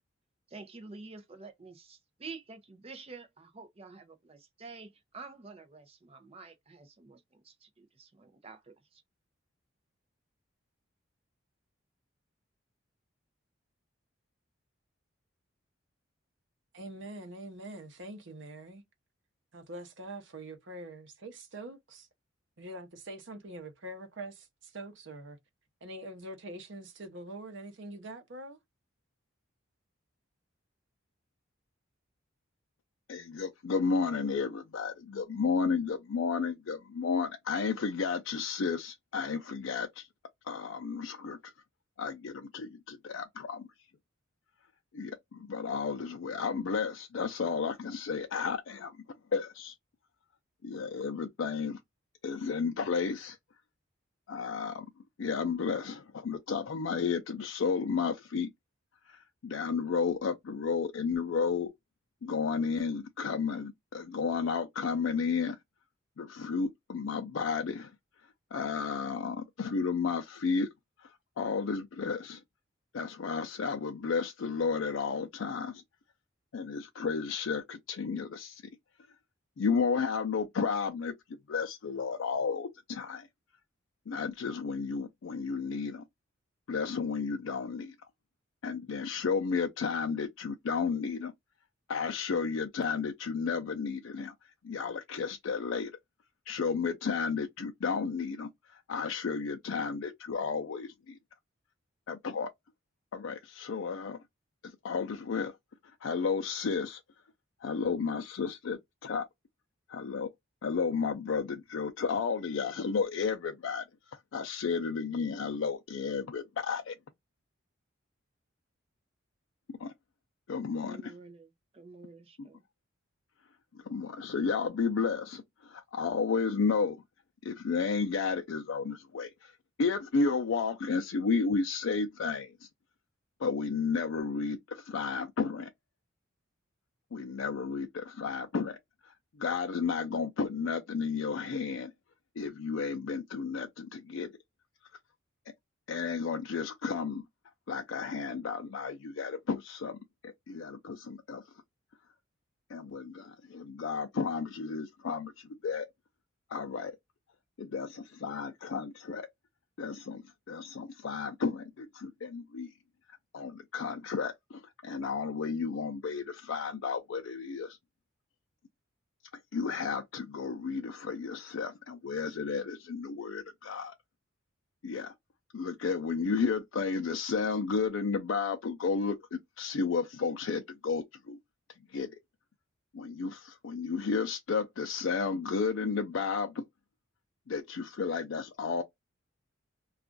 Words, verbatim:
Thank you, Leah, for letting me speak. Thank you, Bishop. I hope y'all have a blessed day. I'm going to rest my mic. I had some more things to do this morning. God bless you. Amen. Amen. Thank you, Mary. I bless God for your prayers. Hey, Stokes, would you like to say something? You have a prayer request, Stokes, or any exhortations to the Lord? Anything you got, bro? Hey, good, good morning, everybody. Good morning, good morning, good morning. I ain't forgot you, sis. I ain't forgot um, the scriptures. I get them to you today, I promise you. Yeah, but all is well. I'm blessed. That's all I can say. I am blessed. Yeah, everything is in place. Um, yeah, I'm blessed. From the top of my head to the sole of my feet, down the road, up the road, in the road, going in, coming, uh, going out, coming in. The fruit of my body, uh, fruit of my feet, all is blessed. That's why I say I will bless the Lord at all times, and his praises shall continually see. You won't have no problem if you bless the Lord all the time, not just when you when you need him. Bless him when you don't need him. And then show me a time that you don't need him. I'll show you a time that you never needed him. Y'all will catch that later. Show me a time that you don't need him. I'll show you a time that you always need him. That part. All right. So, uh, it's all is well. Hello, sis. Hello, my sister at the top. Hello. Hello, my brother Joe. To all of y'all. Hello, everybody. I said it again. Hello, everybody. Good morning. Good morning. Good morning, Sean. Good morning. So y'all be blessed. I always know if you ain't got it, it's on its way. If you're walking, see, we, we say things, but we never read the fine print. We never read the fine print. God is not going to put nothing in your hand if you ain't been through nothing to get it. It ain't going to just come like a handout. Now you got to put some, you got to put some effort. And when God, if God promises you this, promise you that, all right, if that's a fine contract, there's some there's some fine print that you can read on the contract. And the only way you're going to be able to find out what it is, you have to go read it for yourself. And where's it at? It's in the Word of God. Yeah. Look at when you hear things that sound good in the Bible, go look and see what folks had to go through to get it. When you when you hear stuff that sound good in the Bible, that you feel like that's all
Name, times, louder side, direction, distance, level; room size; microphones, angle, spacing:
voice 1, 0.5-9.0 120.8-122.6, right 4 dB, 30° right, 0.5 m, -49 dB
voice 2, 16.7-18.8 19.5-22.1 22.6-25.4 25.8-28.6, right 1 dB, 65° right, 0.8 m, -44 dB
voice 3, 33.1-40.1 40.4-41.5 42.0-43.7 44.9-49.0 49.3-49.7 50.6-51.8 52.2-53.4 54.3-54.9 55.2-58.5 59.1-61.7 62.2-65.6 66.2-67.9 68.5-70.7 71.0-72.4 72.9-75.8 76.5-78.6 79.6-81.1 81.5-83.3 84.1-86.0 86.7-88.0 88.6-91.3 91.9-95.9 96.5-101.2 102.1-102.5 103.1-104.2 104.6-105.6 106.0-107.0 107.6-109.3 109.9-110.3 110.6-116.9 119.8-119.9 120.5-121.1 122.4-122.5 123.8-127.0 127.4-132.7 133.4-135.7 137.1-138.8 139.0-141.9 142.4-144.3 145.9-147.2 147.7-151.4 152.7-155.9 156.5-156.9 157.6-159.3 159.8-162.7 163.3-167.8 169.5-173.9 174.8-175.1 175.5-181.4 181.9-182.2 182.9-186.6 187.5-188.8, left 5 dB, 70° left, 0.4 m, -32 dB
2.4 x 2.3 x 3.7 m
head